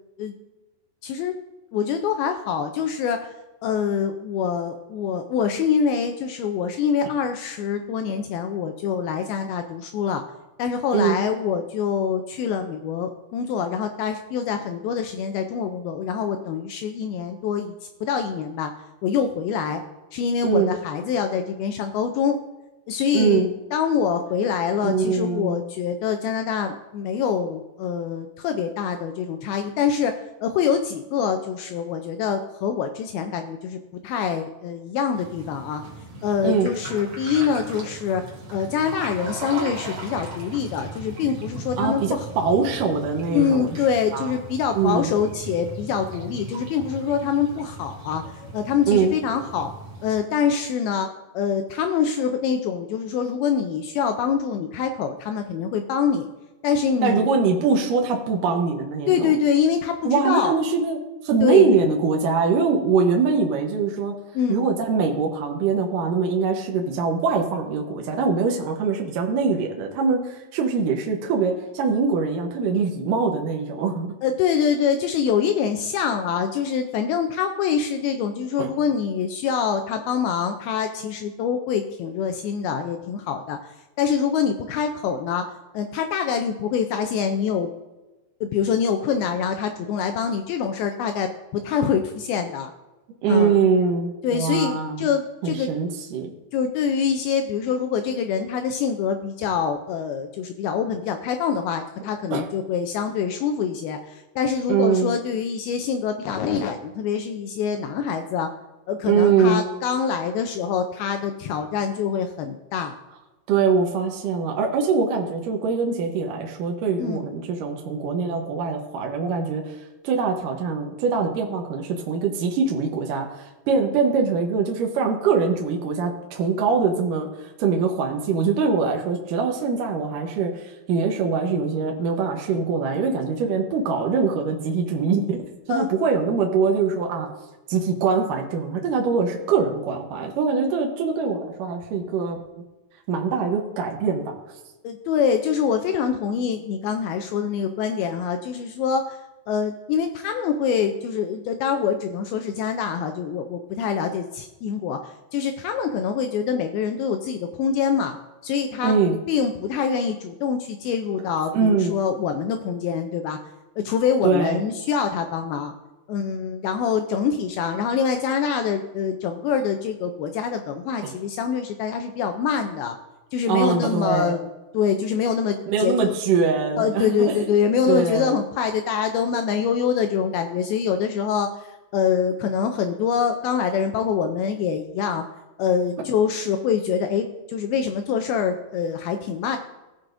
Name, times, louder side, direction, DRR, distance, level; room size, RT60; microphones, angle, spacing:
voice 1, 1.0-1.3 1.7-3.3 3.6-10.2 10.6-17.8 18.0-18.7 19.0-19.8 20.1-22.4 22.9-23.4 23.7-35.8 36.2-38.2 38.5-42.0 42.4-42.5 43.3-48.2 48.5-49.7 50.0-51.1 51.3-56.3 56.6-57.3 59.1-60.5 61.4-61.7 64.4-64.7 74.2-83.6 84.0-85.4 85.7-87.7 88.4-92.7 93.3-93.6 94.2-95.7 96.5-108.5 108.9-113.0 117.0-117.2 135.7-135.9 144.8-149.2 149.5-158.2 158.4-158.9 159.3-163.4 163.8-165.7 166.1-173.0 173.3-174.5 174.7-176.2 176.8-185.2 185.6-189.6, left 7 dB, 80° left, 6 dB, 2.2 m, -25 dB
voice 2, 23.1-23.5 24.8-25.6 36.4-36.7 41.8-43.8 44.1-44.3 44.8-45.1 48.9-49.1 57.0-59.3 60.0-64.1 64.5-74.1 78.6-78.7 93.2-95.1 95.4-96.3 102.3-102.5 104.7-105.1 109.0-109.7 113.5-119.8 120.0-137.3 137.7-142.4 143.1-144.3 158.8-159.2 161.5-162.0 164.2-164.6 171.0-171.1 173.5-174.4 175.7-177.5 177.9-178.3, right 5 dB, 70° right, 1 dB, 2.2 m, -23 dB
sound 1, 35.1-50.1, right 2 dB, 45° right, 1.8 m, -37 dB
17.0 x 6.1 x 2.5 m, 1.1 s
omnidirectional pair, 4.7 m